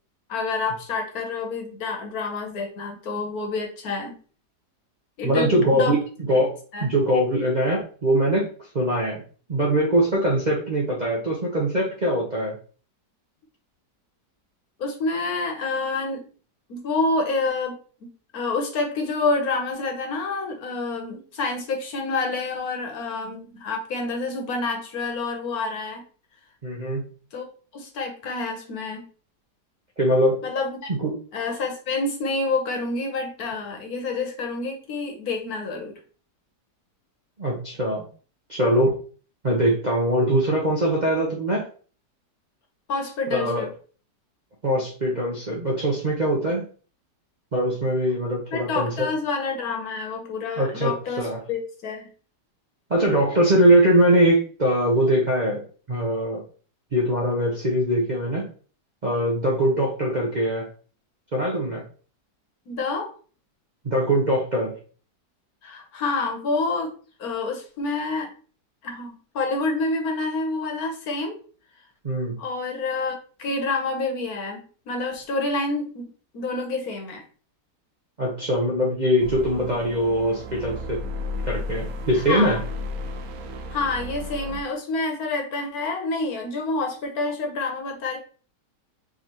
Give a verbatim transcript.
अगर आप स्टार्ट कर रहे हो अभी ड्रामास देखना तो वो भी अच्छा है। इट मतलब जो गॉब्ल गॉ है। जो गॉब्लिन है वो मैंने सुना है, पर मेरे को उसका कंसेप्ट नहीं पता है, तो उसमें कंसेप्ट क्या होता है? उसमें अ, वो अ, अ, उस टाइप के जो ड्रामास रहते हैं ना, साइंस फिक्शन वाले, और अ, आपके अंदर से सुपर नेचुरल और वो आ रहा है, हम्म। तो उस टाइप का है उसमें। कि मतलब मतलब गु- मैं सस्पेंस नहीं वो करूंगी, बट ये सजेस्ट करूंगी कि देखना जरूर। अच्छा, चलो मैं देखता हूँ। और दूसरा कौन सा बताया था तुमने? हॉस्पिटलशिप। हॉस्पिटल से? अच्छा, उसमें क्या होता है? पर उसमें भी मतलब थोड़ा कंसेप्ट। डॉक्टर्स वाला ड्रामा है वो पूरा। अच्छा अच्छा। डॉक्टर्स बेस्ड है। अच्छा, डॉक्टर से रिलेटेड मैंने एक अ, वो देखा है, अ, ये तुम्हारा वेब सीरीज देखी है मैंने, द गुड डॉक्टर करके है। सुना है तुमने? The the good doctor. हाँ वो अ, उसमें हॉलीवुड में भी बना है वो वाला सेम, हम्म। और के ड्रामा में भी है। मतलब स्टोरी लाइन दोनों की सेम है। अच्छा, मतलब ये जो तुम बता रही हो हॉस्पिटल से करके, ये सेम है? हाँ हाँ ये सेम है। उसमें ऐसा रहता है, नहीं जो मैं हॉस्पिटलशिप ड्रामा बता रही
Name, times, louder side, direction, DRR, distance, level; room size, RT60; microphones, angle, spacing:
voice 1, 0.3-4.1 5.2-6.0 6.7-6.9 14.8-16.2 16.7-17.7 18.0-26.0 27.3-27.4 27.7-29.0 30.4-30.9 31.3-35.9 42.9-43.7 48.5-52.1 62.7-63.1 65.6-66.9 67.2-68.3 68.8-71.3 72.4-76.1 76.3-77.2 82.3-82.6 83.7-88.2, left 3 dB, 65° left, 3 dB, 1.4 m, -28 dB
voice 2, 5.2-6.0 6.3-6.6 6.8-8.5 8.7-9.2 9.5-12.6 26.6-27.1 30.0-30.4 31.0-31.2 37.4-38.1 38.5-39.0 39.4-41.6 43.3-43.6 44.6-46.6 47.5-49.1 50.6-51.4 52.9-56.4 56.9-58.5 59.0-60.7 61.3-61.8 63.8-64.7 72.0-72.4 78.2-81.0 81.4-82.6, right 1 dB, 40° right, -5 dB, 0.7 m, -22 dB
sound 1, 79.2-84.6, left 2 dB, 70° right, 0.9 m, -33 dB
4.8 x 3.3 x 2.9 m, 0.40 s
omnidirectional pair, 1.8 m